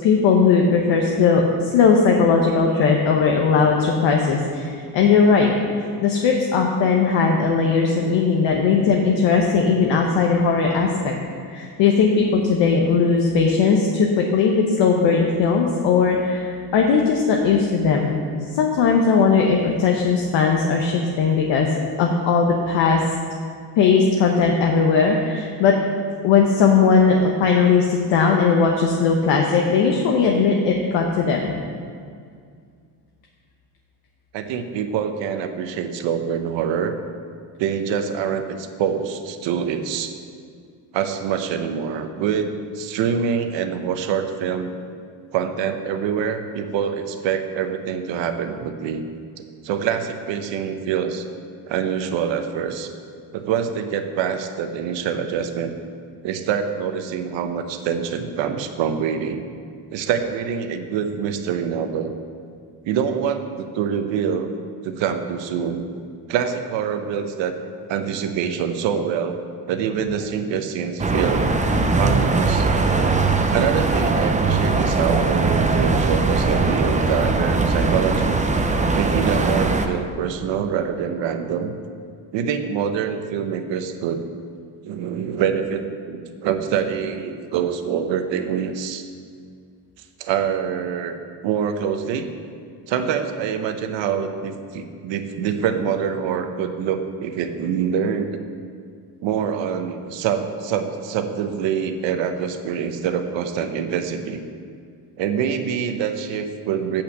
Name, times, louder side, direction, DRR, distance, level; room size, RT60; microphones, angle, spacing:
voice 1, 0.0-1.4 1.7-5.5 5.8-11.1 11.5-18.2 18.5-21.7 22.0-23.0 23.8-25.8 26.2-31.5, left 5 dB, 75° left, 1 dB, 1.1 m, -18 dB
voice 2, 34.3-36.9 37.6-40.1 40.9-44.7 45.3-49.0 49.4-51.2 51.7-52.9 53.3-55.8 56.2-59.4 59.9-62.1 62.8-64.5 64.8-65.9 66.3-67.6 67.9-69.4 69.7-71.5 72.0-72.7 73.5-78.4 78.9-81.7 82.3-84.2 84.8-89.1 90.2-91.1 91.4-92.3 92.9-98.3 99.2-104.4 105.2-107.0, right 7 dB, 75° right, 8 dB, 1.0 m, -25 dB
sound 1, 71.0-79.9, right 3 dB, 15° right, 0.7 m, -20 dB
8.6 x 5.8 x 7.2 m, 2.2 s
cardioid pair, 100°, 45 cm